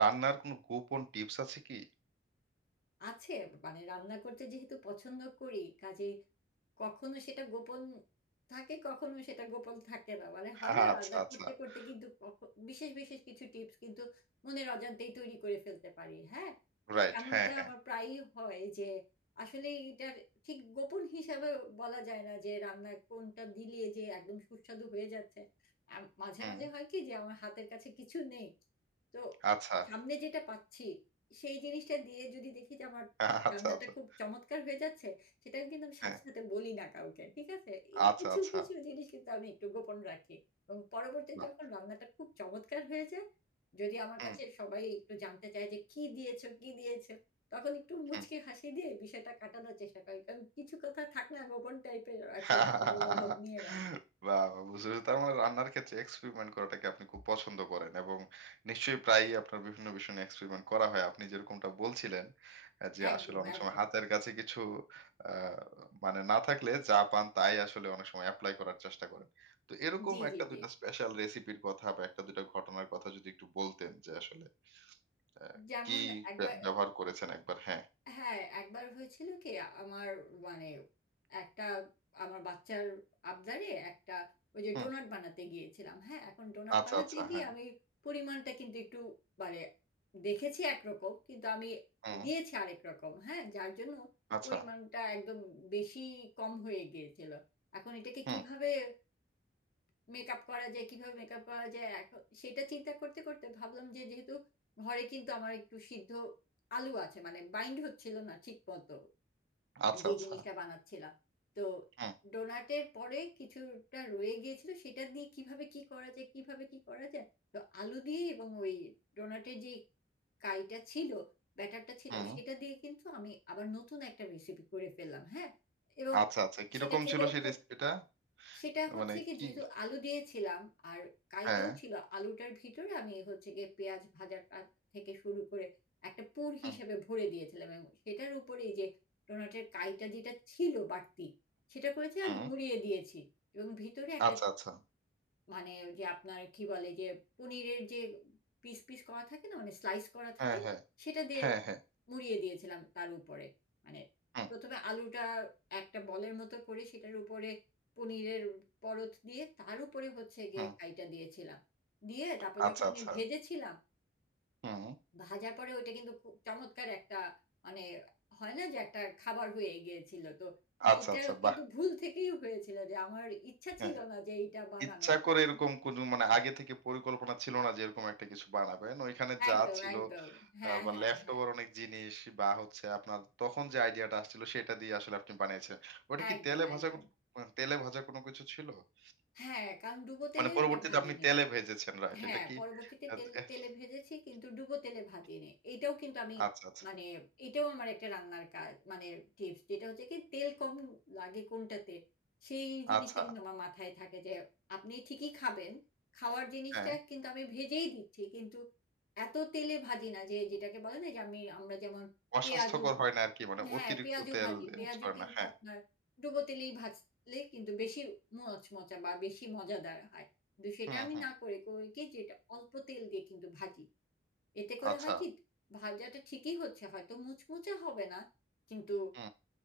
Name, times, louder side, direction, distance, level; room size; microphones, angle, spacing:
voice 1, 0.0-1.8 10.6-11.5 16.9-17.7 26.4-26.6 29.4-29.9 33.2-33.8 36.0-36.2 38.0-38.6 41.4-41.5 44.2-44.4 48.1-48.2 52.4-69.3 69.7-74.5 75.4-75.5 75.9-77.9 84.7-84.9 86.7-87.4 92.0-92.3 94.3-94.6 98.3-98.4 109.8-110.1 112.0-112.1 122.1-122.4 126.1-127.4 127.8-128.0 128.4-128.6 128.9-129.6 131.4-131.8 136.6-136.7 142.2-142.5 144.2-144.8 150.4-150.8 151.4-151.8 154.3-154.5 160.6-160.7 162.6-163.2 164.6-165.0 170.8-171.2 171.4-171.6 173.8-174.0 175.0-179.7 179.9-180.1 180.6-187.0 187.4-188.8 190.4-192.2 192.5-192.6 193.1-193.4 196.4-196.8 202.9-203.3 206.7-206.9 212.3-214.0 214.3-215.5 220.9-221.1 224.8-225.2 229.2-229.3, right 6 dB, 70° right, 0.3 m, -35 dB
voice 2, 3.0-6.2 6.8-8.0 8.5-11.2 11.6-14.1 14.4-16.5 16.9-19.0 19.4-25.5 25.9-28.5 29.1-29.4 29.9-31.0 31.3-33.1 33.5-38.1 38.4-40.4 40.7-43.3 43.7-47.2 47.5-53.8 63.0-63.8 70.0-70.6 75.5-76.7 78.1-80.9 81.3-87.7 88.0-89.7 90.1-91.8 92.1-94.1 94.4-97.4 97.7-98.9 100.1-104.5 104.8-106.3 106.7-109.1 109.9-111.1 111.6-111.9 112.2-117.3 117.5-119.8 120.4-121.3 121.6-125.5 126.0-126.3 126.8-127.6 128.5-134.7 134.9-135.7 136.0-138.9 139.3-141.3 141.7-143.3 143.5-144.2 145.5-148.3 148.6-150.7 151.0-151.5 152.1-153.5 153.8-154.0 154.5-157.6 158.0-161.6 162.0-163.8 165.1-167.3 167.6-170.5 170.9-175.1 179.4-181.4 186.2-187.0 189.4-191.3 192.1-196.4 196.8-202.0 202.4-205.8 206.1-208.7 209.2-212.1 212.4-212.9 213.6-215.8 216.2-217.0 217.3-220.2 220.6-223.8 224.5-225.3 225.7-228.3 228.7-229.1, left 2 dB, 55° left, 0.6 m, -42 dB
3.6 x 2.5 x 2.4 m
head